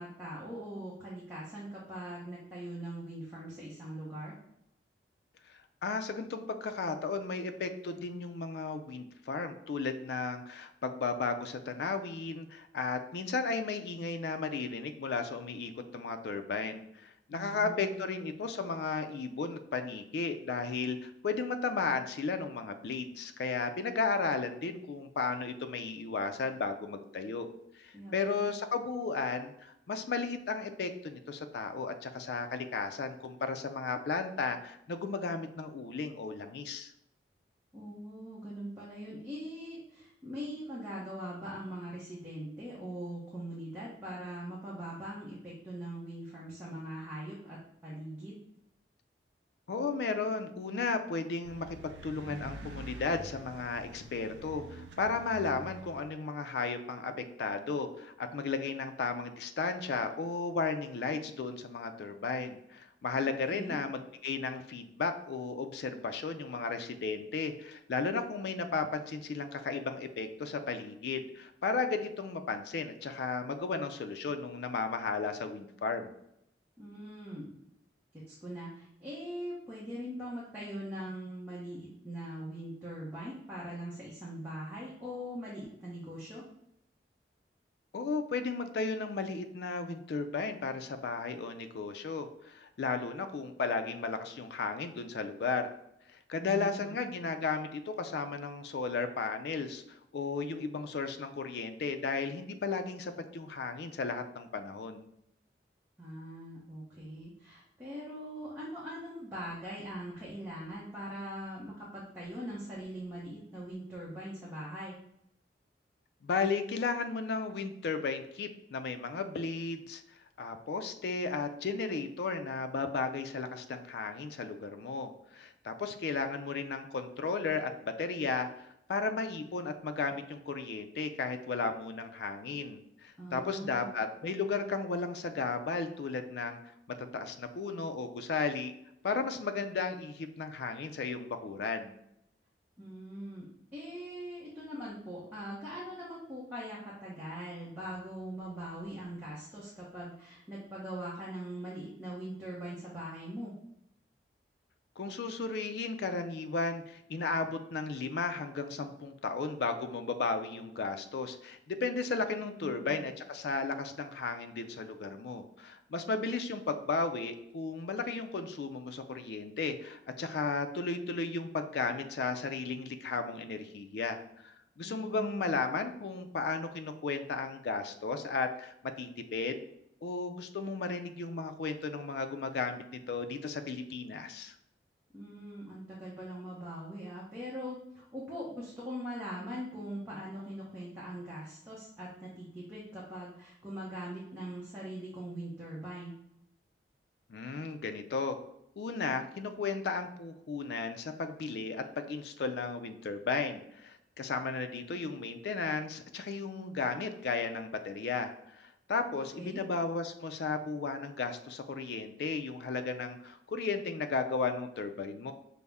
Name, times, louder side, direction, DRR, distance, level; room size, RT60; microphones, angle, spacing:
voice 1, 0.0-4.3 17.3-18.0 27.9-28.5 37.7-48.4 63.2-63.8 76.8-77.5 78.1-86.4 96.4-96.9 106.0-115.0 133.2-133.9 142.8-153.5 162.4-163.1 174.8-175.6 185.1-196.1 209.4-209.6, equal, 10° right, -7 dB, 0.7 m, -42 dB
voice 2, 5.5-27.5 27.8-36.9 49.7-76.1 87.9-95.7 96.3-105.1 116.2-120.0 120.4-136.6 137.1-138.7 139.0-141.9 155.0-179.6 180.0-184.5 197.3-198.4 198.8-215.3, left 4 dB, 70° left, 8 dB, 0.3 m, -34 dB
sound 1, 51.4-56.0, right 2 dB, 85° right, 0.5 m, -46 dB
5.3 x 2.0 x 3.4 m, 0.76 s
head